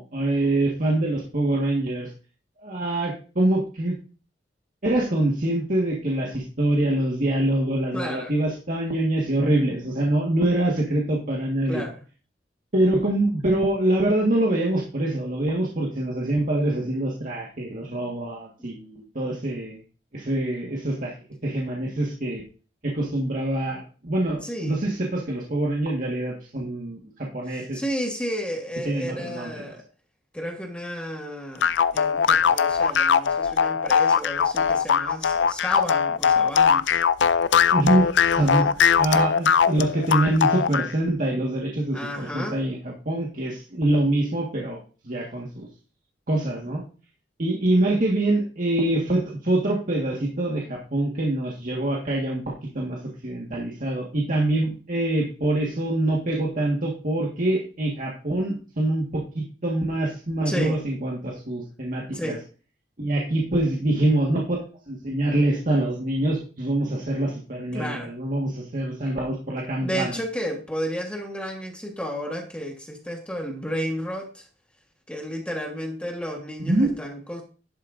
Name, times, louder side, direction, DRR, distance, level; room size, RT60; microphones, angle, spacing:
voice 1, 0.0-2.1 2.6-3.9 4.8-11.8 12.7-19.8 20.1-21.1 21.4-22.4 22.8-27.8 28.8-29.6 37.7-38.7 39.0-45.5 46.3-46.8 47.4-52.4 52.7-62.4 63.0-64.6 64.9-70.2 76.6-76.9, right 1 dB, 50° right, -2 dB, 1.8 m, -25 dB
voice 2, 7.9-8.4 11.7-12.0 24.4-24.8 27.5-29.8 30.3-36.8 38.3-38.7 41.9-42.6 60.4-60.8 62.1-62.4 67.7-68.1 69.8-74.5 75.1-77.4, equal, 5° left, 2 dB, 1.5 m, -32 dB
sound 1, 31.6-40.9, left 7 dB, 90° left, 0.4 m, -20 dB
11.5 x 11.0 x 2.7 m, 0.36 s
head